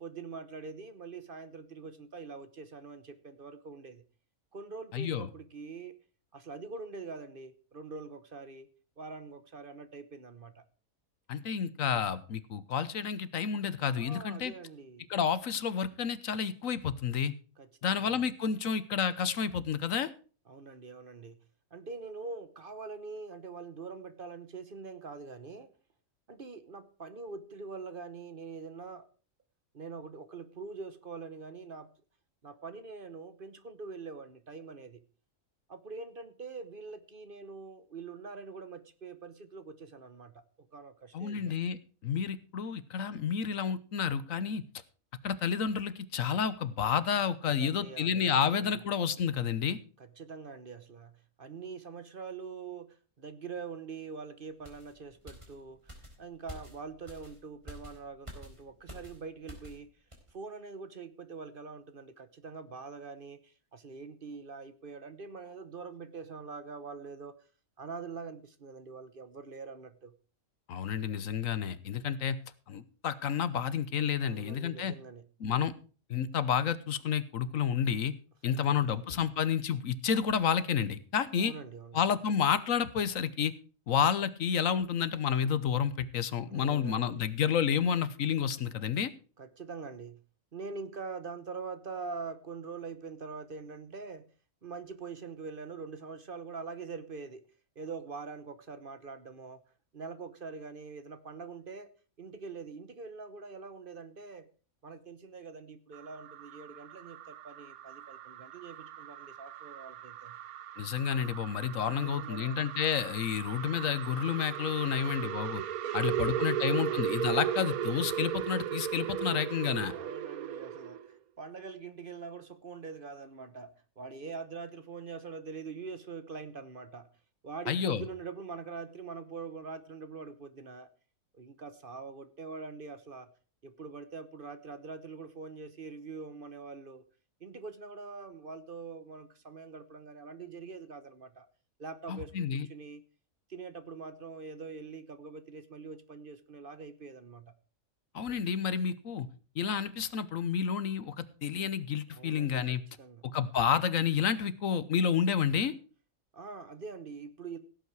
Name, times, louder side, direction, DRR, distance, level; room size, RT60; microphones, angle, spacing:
voice 1, 0.0-4.0 4.5-6.0 6.3-8.7 9.0-10.6 14.0-15.1 17.6-18.2 20.5-21.4 21.7-25.7 26.3-29.1 29.7-31.9 32.4-35.0 35.7-41.5 47.5-48.7 50.0-55.9 56.2-59.9 60.3-67.3 67.8-70.1 74.2-75.2 78.5-79.3 81.4-82.0 86.5-87.2 89.4-90.2 90.5-94.3 94.6-97.4 97.7-99.6 99.9-101.9 102.2-104.5 104.8-110.4 111.9-112.7 114.8-115.5 115.8-117.2 119.9-127.1 127.4-130.9 131.3-133.3 133.6-137.0 137.4-141.5 141.8-143.0 143.5-147.5 152.1-153.3 156.3-157.6, right 4 dB, 40° right, 11 dB, 1.1 m, -44 dB
voice 2, 4.9-5.3 11.3-14.5 15.1-17.3 17.8-20.1 41.1-44.6 45.2-49.8 70.7-72.4 72.7-74.9 75.4-75.7 76.1-78.1 78.4-81.5 81.9-83.5 83.9-89.1 110.8-115.6 115.9-119.9 127.7-128.0 142.1-142.7 148.1-149.3 149.6-152.8 153.3-155.7, left 7 dB, 70° left, 15 dB, 1.3 m, -30 dB
sound 1, 54.6-59.8 60.1-60.3, equal, 20° right, 3.8 m, -49 dB
Emmanuel Cortes Ship Noise, 105.9-121.1, right 10 dB, 85° right, 1.2 m, -36 dB
17.0 x 8.4 x 4.7 m, 0.38 s
omnidirectional pair, 1.5 m